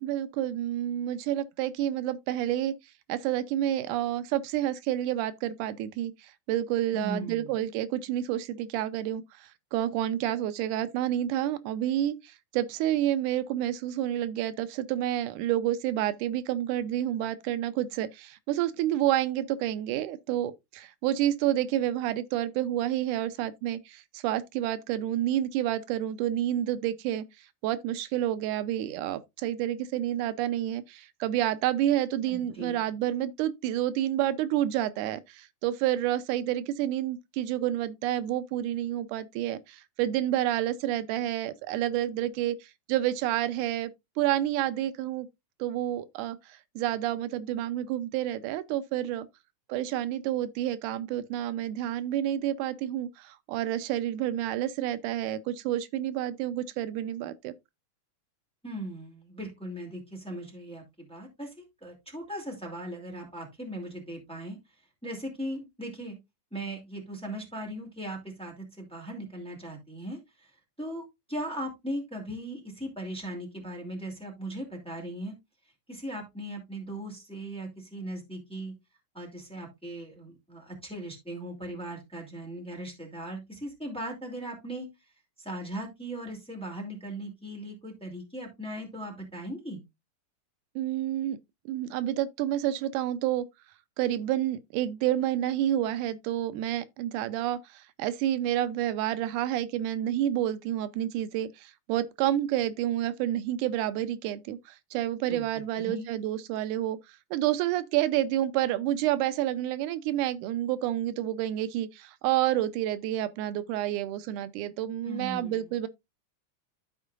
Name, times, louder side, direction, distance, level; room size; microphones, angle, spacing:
voice 1, 0.0-2.7 3.1-27.3 27.6-43.9 44.2-45.3 45.6-49.3 49.7-57.5 90.8-91.4 91.7-93.5 94.0-107.0 107.3-115.9, right 12 dB, 90° right, 2.1 m, -29 dB
voice 2, 6.9-7.5 32.3-32.8 58.6-64.6 65.0-66.2 66.5-70.5 70.8-75.4 75.9-78.7 79.1-84.9 85.4-89.8 105.3-105.4 105.8-106.1 115.0-115.7, right 1 dB, ahead, 2.0 m, -38 dB
13.0 x 4.6 x 2.4 m
omnidirectional pair, 3.5 m